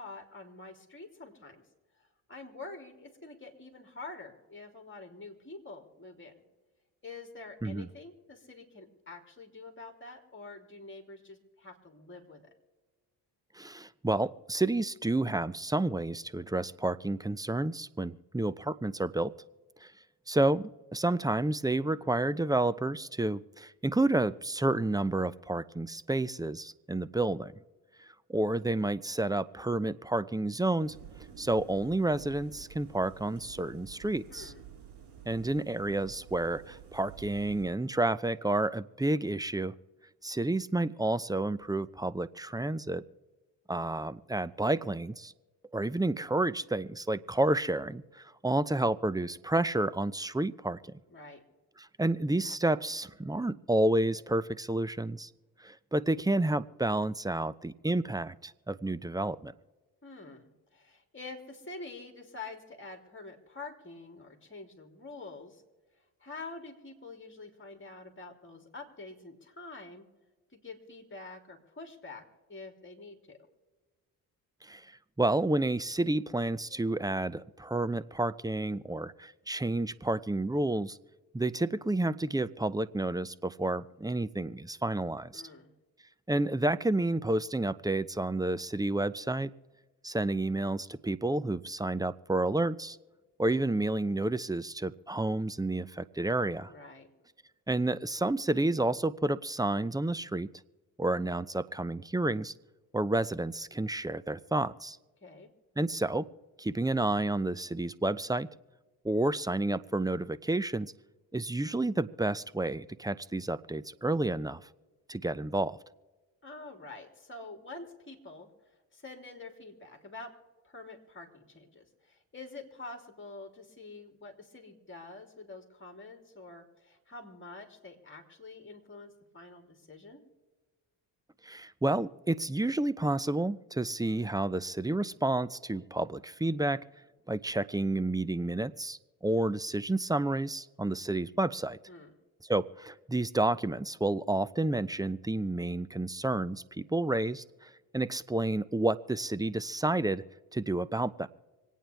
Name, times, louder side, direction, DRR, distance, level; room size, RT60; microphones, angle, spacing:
voice 1, 0.0-1.6 2.3-6.4 7.0-12.5 34.3-34.7 51.1-51.4 60.0-65.6 66.2-70.1 70.5-72.2 72.5-73.4 85.3-85.7 96.7-97.1 105.2-105.5 116.4-118.5 118.9-120.3 120.6-130.2 141.9-142.1, left 3 dB, 25° left, 4 dB, 3.3 m, -47 dB
voice 2, 13.5-19.3 19.8-19.9 20.3-27.5 28.0-31.0 31.4-34.5 35.3-39.7 40.2-43.0 43.7-45.3 45.7-51.0 51.8-55.3 55.6-59.5 74.6-74.9 75.2-81.0 81.3-85.4 86.3-89.5 90.0-93.0 93.4-96.7 97.7-100.5 101.0-102.5 102.9-105.0 105.8-106.3 106.6-108.5 109.0-110.9 111.3-114.7 115.1-115.8 131.4-136.8 137.3-141.8 142.4-150.2 150.5-151.3, right 2 dB, 10° right, 15 dB, 0.7 m, -30 dB
sound 1, 30.8-37.7, right 8 dB, 60° right, 4.3 m, -50 dB
26.0 x 9.3 x 3.5 m, 1.3 s
hypercardioid pair, 50°, 47 cm